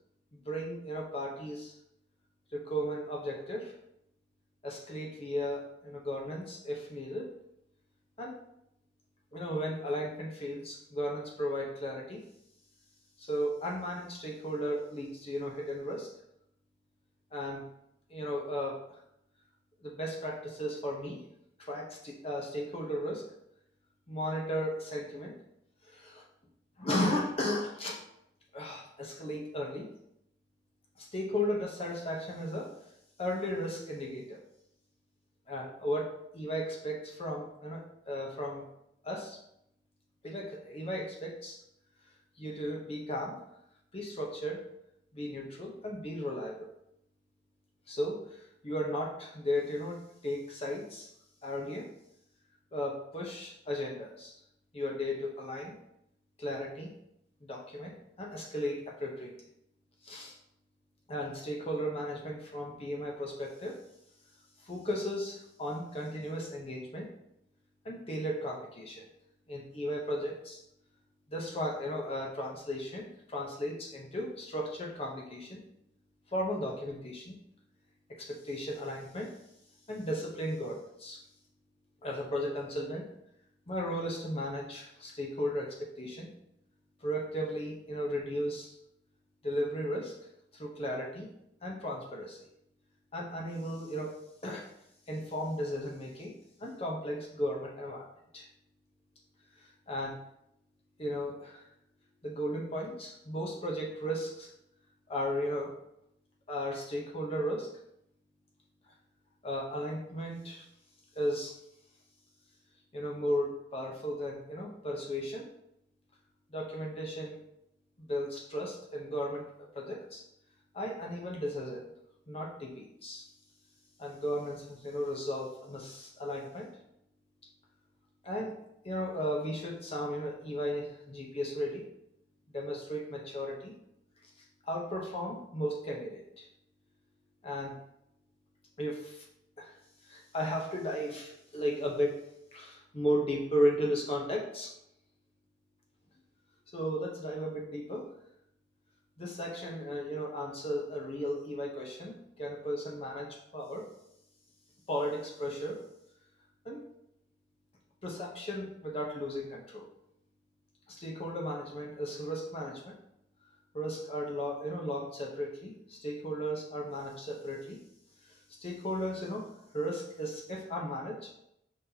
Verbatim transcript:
bring you know parties to common objective, escalate via you know governance if needed, and you know when alignment fails, governance provide clarity. So unmanaged stakeholder leads to you know hidden risk, and you know uh, the best practices for me: track st- uh, stakeholder risk, monitor sentiment, escalate early. Stakeholder dissatisfaction is a early risk indicator. And what E Y expects from you know uh, from us, E Y, E Y expects you to be calm, be structured, be neutral, and be reliable. So you are not there to you know take sides, argue, uh, push agendas. You are there to align, clarity, document, and escalate appropriately. And stakeholder management from P M I perspective focuses on continuous engagement and tailored communication. In E Y projects, this tra- you know, uh, translation translates into structured communication, formal documentation, expectation alignment, and disciplined governance. As a project consultant, my role is to manage stakeholder expectation, proactively you know, reduce delivery risk through clarity and transparency, and enable you know informed decision making and complex government environment. And you know the golden points. Most project risks are you know are stakeholder risk. Uh, alignment is you know more powerful than you know persuasion. Documentation builds trust in government projects. I enable decision, not debates. And governance you know resolve misalignment. And you know uh, we should sound you know E Y G P S ready, demonstrate maturity, outperform most candidate. And if I have to dive like a bit more deeper into this context, so let's dive a bit deeper. This section, uh, you know, answers a real E Y question: can a person manage power, politics, pressure, and perception without losing control? Stakeholder management is risk management. Risks are lo- you know logged separately. Stakeholders are managed separately. Stakeholders, you know, risk is if unmanaged.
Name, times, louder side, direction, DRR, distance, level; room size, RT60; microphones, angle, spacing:
voice 1, 0.3-1.7 2.5-3.7 4.6-7.3 8.2-8.4 9.3-12.2 13.2-16.1 17.3-17.6 18.1-18.8 19.8-21.2 21.6-23.2 24.1-25.3 25.8-26.2 26.8-28.0 28.5-29.9 31.0-32.7 33.2-34.4 35.5-38.6 39.0-39.4 40.2-41.6 42.4-43.4 43.9-44.6 45.1-46.7 47.9-51.1 51.4-51.9 52.7-54.3 54.7-55.8 56.4-56.9 57.4-59.4 60.0-60.4 61.1-63.8 64.6-67.1 67.8-69.1 69.5-70.6 71.3-75.6 76.3-77.4 78.1-79.3 79.9-81.2 82.0-83.1 83.7-86.3 87.0-88.8 89.4-90.2 90.5-91.3 91.6-92.4 93.1-94.6 95.1-96.3 96.6-98.1 98.3-98.5 99.6-100.2 101.0-101.6 102.2-104.5 105.1-105.8 106.5-107.7 109.4-110.6 111.1-111.6 112.9-115.5 116.5-117.4 118.0-119.5 119.7-120.2 120.7-121.8 122.3-123.3 124.0-126.7 128.2-128.6 128.8-131.9 132.5-133.7 134.6-136.5 137.4-137.8 138.8-139.3 139.6-139.8 140.0-142.2 142.5-144.7 146.7-148.1 149.2-153.9 154.9-155.8 156.6-156.8 158.0-159.9 160.9-163.0 163.7-167.8 168.2-168.3 168.6-169.5 169.7-171.3, equal, 35° left, -1 dB, 0.9 m, -35 dB
6.2 x 5.6 x 2.8 m, 0.78 s
head